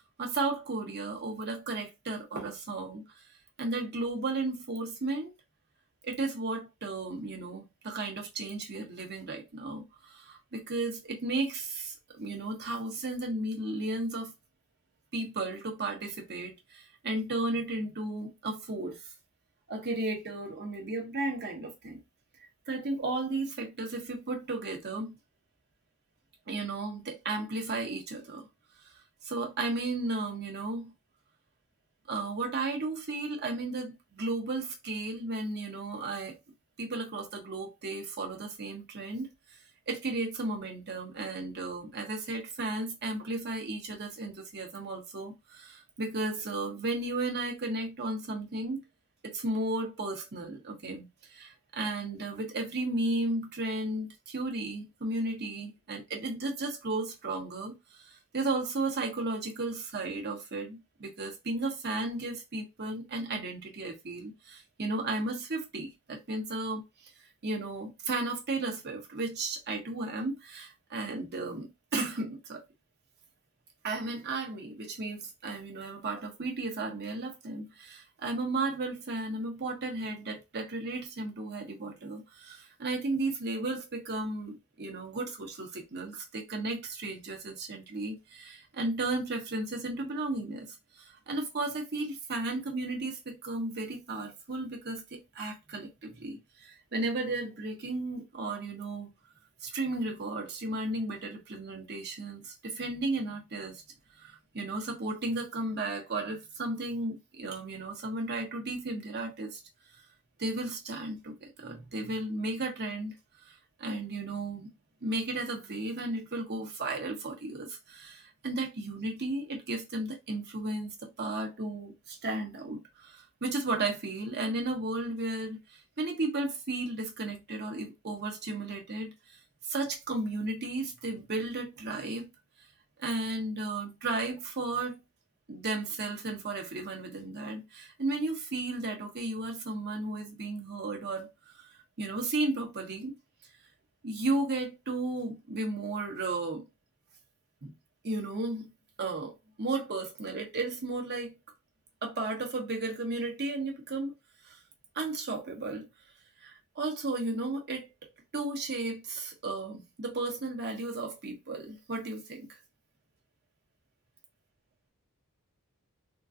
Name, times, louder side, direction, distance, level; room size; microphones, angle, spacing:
voice 1, 0.2-3.2 3.6-5.3 6.0-14.3 15.1-19.0 19.7-22.0 22.7-25.2 26.5-28.5 28.8-28.9 29.2-30.9 32.1-36.4 36.8-39.3 39.9-48.8 49.2-66.8 67.4-72.6 73.8-99.1 99.6-103.8 104.2-109.6 109.9-110.0 110.4-113.2 113.4-114.7 115.0-129.4 129.6-132.3 133.0-135.0 135.5-143.1 144.0-146.6 147.6-147.7 148.0-148.7 149.0-151.3 152.0-154.1 154.4-154.6 154.9-155.9 156.4-157.9 158.3-162.5, right 2 dB, 50° right, 1.0 m, -34 dB
3.7 x 2.5 x 2.6 m
head